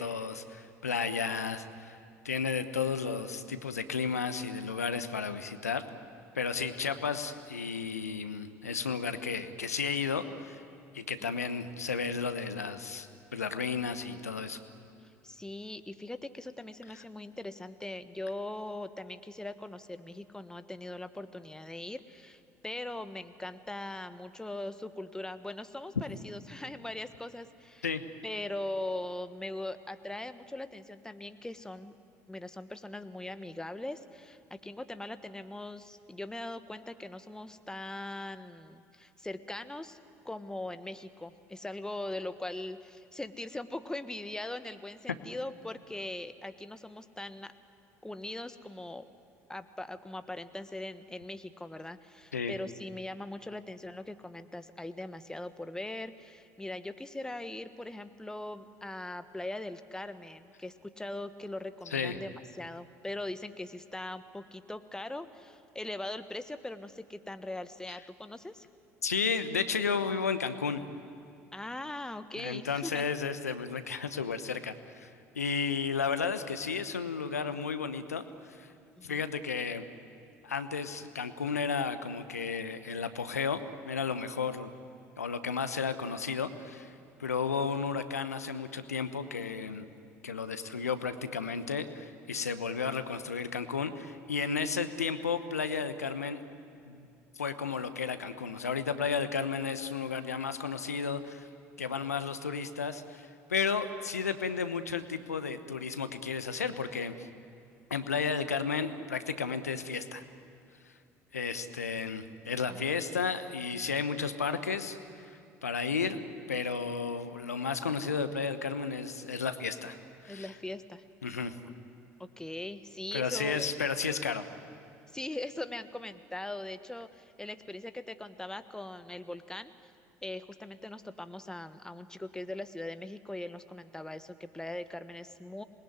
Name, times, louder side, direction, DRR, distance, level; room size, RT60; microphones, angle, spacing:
voice 1, 0.0-2.0 2.2-5.8 6.3-10.6 10.9-14.6 27.8-28.0 52.3-52.6 61.9-62.2 67.9-68.0 69.0-70.8 72.4-75.1 75.4-78.7 79.0-79.8 80.4-83.6 83.8-84.7 85.2-86.9 87.2-89.9 90.2-96.4 96.9-97.0 97.4-101.5 101.8-107.3 107.9-110.2 111.3-116.2 116.5-119.9 120.2-120.5 121.2-121.6 123.1-124.4, left 5 dB, 85° left, 11 dB, 0.9 m, -33 dB
voice 2, 15.0-27.8 28.2-31.9 32.3-40.0 40.2-47.5 48.0-49.1 49.5-68.7 71.5-73.0 79.0-79.2 112.7-112.8 120.3-121.0 122.2-123.7 125.1-129.9 130.2-135.6, left 1 dB, 10° left, 10 dB, 1.4 m, -41 dB
26.5 x 21.0 x 9.5 m, 2.5 s
figure-of-eight pair, 60°, 8 cm